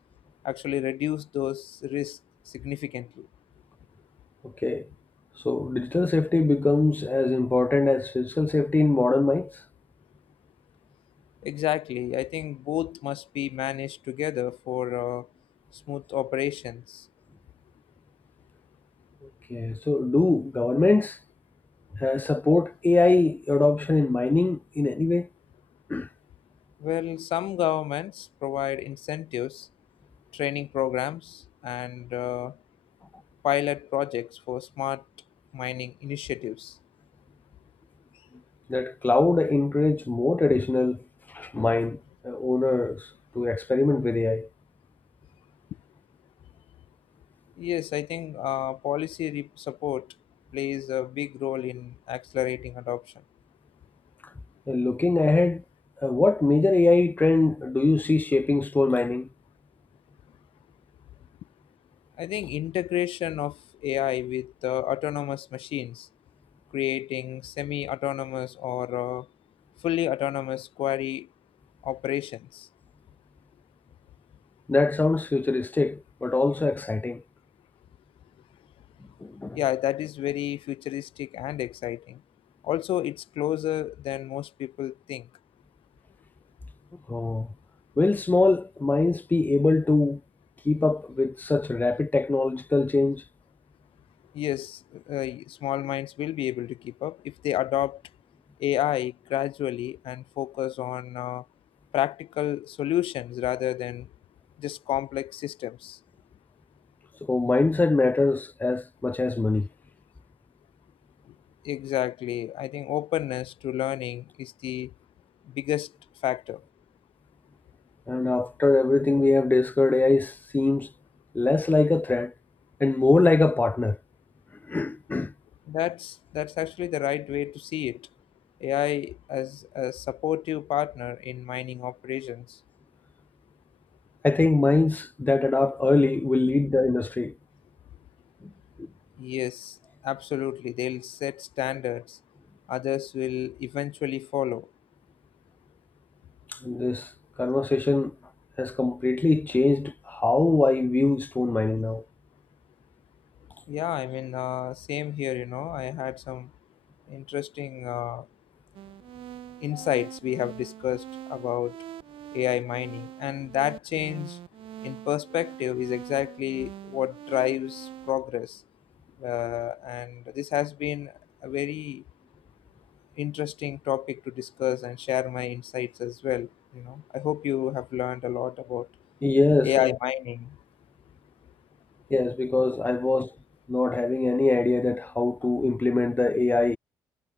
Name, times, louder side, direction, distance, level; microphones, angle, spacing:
voice 1, 0.4-2.2 2.5-3.3 11.4-15.3 15.9-17.1 26.8-29.7 30.3-32.6 33.4-35.0 35.5-36.8 47.6-50.1 50.5-53.0 62.2-63.6 63.8-66.1 66.7-69.3 69.8-71.3 71.8-72.7 79.5-82.2 82.6-85.3 94.3-98.0 98.6-101.4 101.9-104.1 104.6-106.0 111.6-114.9 115.5-115.9 116.2-116.6 125.7-128.1 128.6-132.6 139.2-139.8 140.0-142.2 142.7-144.7 153.7-156.5 157.1-158.3 159.6-161.0 161.3-161.8 162.3-164.4 164.8-168.6 169.2-171.1 171.4-172.0 173.2-178.9 179.6-180.6, left 13 dB, 75° left, 3.5 m, -30 dB
voice 2, 5.4-9.6 19.5-21.2 22.0-25.3 25.9-26.1 38.7-41.0 41.3-42.0 42.2-44.5 54.7-55.6 56.0-59.3 74.7-77.2 79.2-79.6 87.1-87.5 88.0-90.2 90.6-93.3 107.3-109.7 118.1-120.9 121.3-122.3 122.8-124.0 124.7-125.3 134.2-137.3 146.5-147.1 147.4-148.1 148.6-152.0 179.2-179.7 182.1-183.3 183.7-186.8, left 3 dB, 20° left, 0.6 m, -23 dB
sound 1, 158.7-168.1, right 12 dB, 70° right, 7.7 m, -43 dB
supercardioid pair, 65°, 9 cm